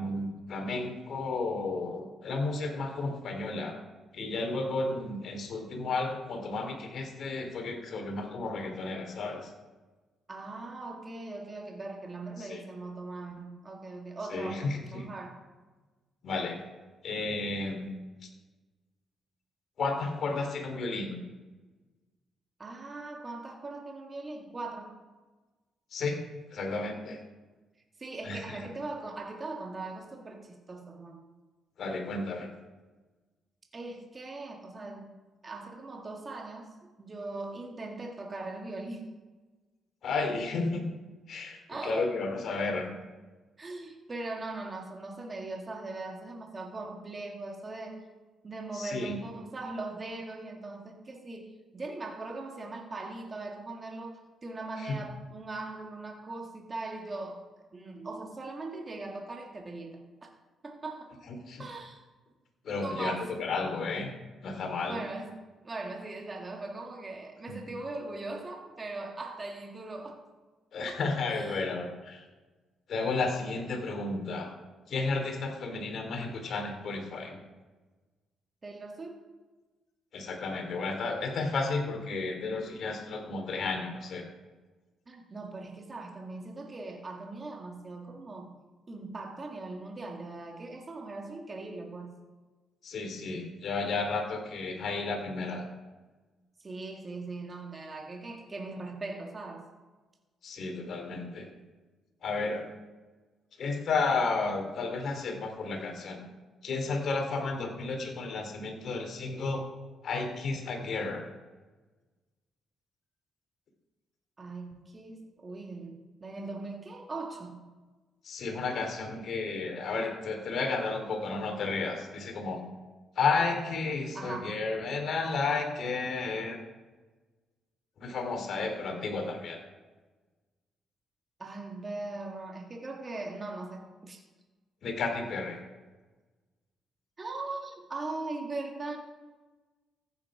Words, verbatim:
flamenco, era música más como española. Y ya luego en, en su último álbum, Motomami, que es este, fue que se volvió más como reggaetonera, ¿sabes? Ah, ok, ok, ok. Verás que el nombre lo dice Sí, Motomami. Ok, ok. Otra, sí. otra. Vamos a ver. Vale. Eh, ¿cuántas cuerdas tiene un violín? Ah, ¿cuántas cuerdas tiene un violín? Cuatro. Sí, exactamente. Sí, es que hasta aquí te voy a, con- aquí te voy a contar algo súper chistoso, Juan. Dale, cuéntame. Es que, o sea, hace como dos años yo intenté tocar el violín, Ay, claro que vamos a ver. pero no, no, no, eso no se me dio, ¿sabes? De verdad, eso es demasiado complejo, eso de, de mover los Sí, dos, ¿sabes? Los dedos y entonces que sí, ya ni me acuerdo cómo se llama el palito, había que ponerlo de una manera, un ángulo, una cosa y tal, y yo, mm, o sea, solamente llegué a tocar estrellita. pero No llegaste a más. tocar algo, ¿eh? No está mal. Bueno, es- bueno, sí, exacto. Fue como que me sentí muy orgullosa, pero hasta allí duró. Bueno, te hago la siguiente pregunta. ¿Quién es la artista femenina más escuchada en Spotify? Taylor Swift. Exactamente. Bueno, esta, esta es fácil porque Taylor Swift ya hace solo como tres años, no sé. No, pero es que, ¿sabes? También siento que ha tenido demasiado como impacto a nivel mundial. De verdad que esa mujer es increíble, pues. Sí, sí, lleva ya rato que es ahí la primera. Sí, sí, sí, no, de verdad que, que, que mis respetos, ¿sabes? Sí, totalmente. A ver, esta tal vez la sepas por la canción. ¿Quién saltó a la fama en dos mil ocho con el lanzamiento del single I Kiss a Girl? I Kiss, uy, en, ¿en el dos mil qué? ¿Ocho? Sí, es una canción que, a ver, te, te lo voy a cantar un poco, no, no te rías. Dice como, I kiss a Ajá. girl and I like it. Muy famosa, eh, pero antigua también. Ay, berro. Es que creo que, no, no sé. De Katy Perry. Ay, ¿verdad?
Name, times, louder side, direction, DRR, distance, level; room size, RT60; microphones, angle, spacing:
voice 1, 0.0-3.7 4.1-9.5 12.4-12.6 14.3-15.1 16.2-16.6 17.0-17.9 18.2-18.3 19.8-21.2 25.9-26.2 26.5-27.2 28.2-28.7 31.8-32.5 40.0-40.8 41.3-42.9 48.7-49.1 54.8-55.0 61.3-61.6 62.6-64.1 64.4-65.0 67.5-67.6 70.7-72.2 72.9-74.5 74.9-77.4 80.1-84.2 92.8-95.7 100.4-101.5 102.2-102.7 103.6-106.2 106.6-109.6 110.0-111.2 118.2-122.6 123.1-126.6 128.0-129.6 134.8-135.6, left 3 dB, 60° left, 3 dB, 2.9 m, -32 dB
voice 2, 10.3-15.4 22.6-25.0 28.0-31.2 33.7-35.1 35.4-39.1 41.7-42.0 43.6-48.1 48.4-57.5 57.7-60.3 60.6-61.1 61.6-62.0 62.7-63.3 64.9-65.4 65.6-70.2 70.9-71.0 71.4-71.7 78.6-79.3 85.1-88.5 88.9-92.2 96.6-99.7 114.4-117.6 124.1-124.6 131.4-134.2 137.2-139.0, right 3 dB, 30° right, 2 dB, 2.0 m, -40 dB
15.0 x 8.5 x 4.8 m, 1.3 s
cardioid pair, 90°, 0 cm